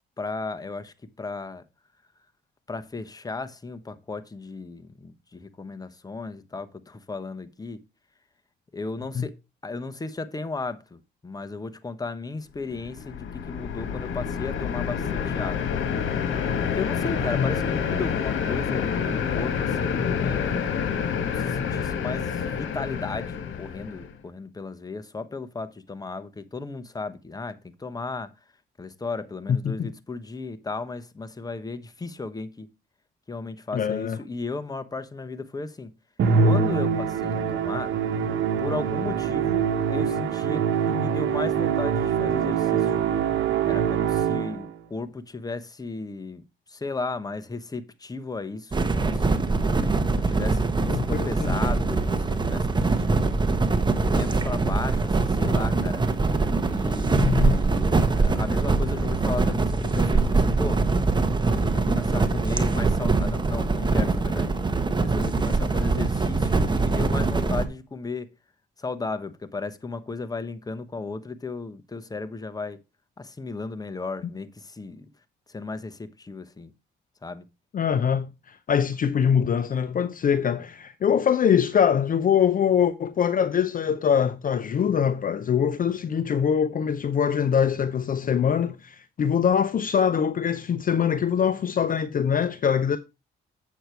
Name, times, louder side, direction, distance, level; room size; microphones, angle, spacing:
voice 1, 0.2-1.6 2.7-7.8 8.7-9.3 9.6-15.6 16.6-20.7 21.2-28.3 28.8-32.7 33.3-35.9 36.4-37.9 38.6-43.0 43.7-46.4 46.7-49.4 50.1-53.3 53.9-56.0 56.7-60.8 61.4-64.5 65.0-68.3 68.8-72.8 73.2-75.1 75.5-76.7 77.2-77.4, left 3 dB, 20° left, 1.0 m, -35 dB
sound 1, 12.7-24.1, left 7 dB, 75° left, 1.6 m, -28 dB
voice 2, 29.5-29.9 33.7-34.2 50.9-51.6 57.2-57.6 77.7-93.0, left 8 dB, 45° left, 0.6 m, -23 dB
Musical instrument, 36.2-44.7, right 6 dB, 70° right, 1.2 m, -24 dB
sound 2, 48.7-67.6, right 3 dB, 20° right, 1.2 m, -23 dB
8.1 x 6.6 x 4.5 m
cardioid pair, 90°, 20 cm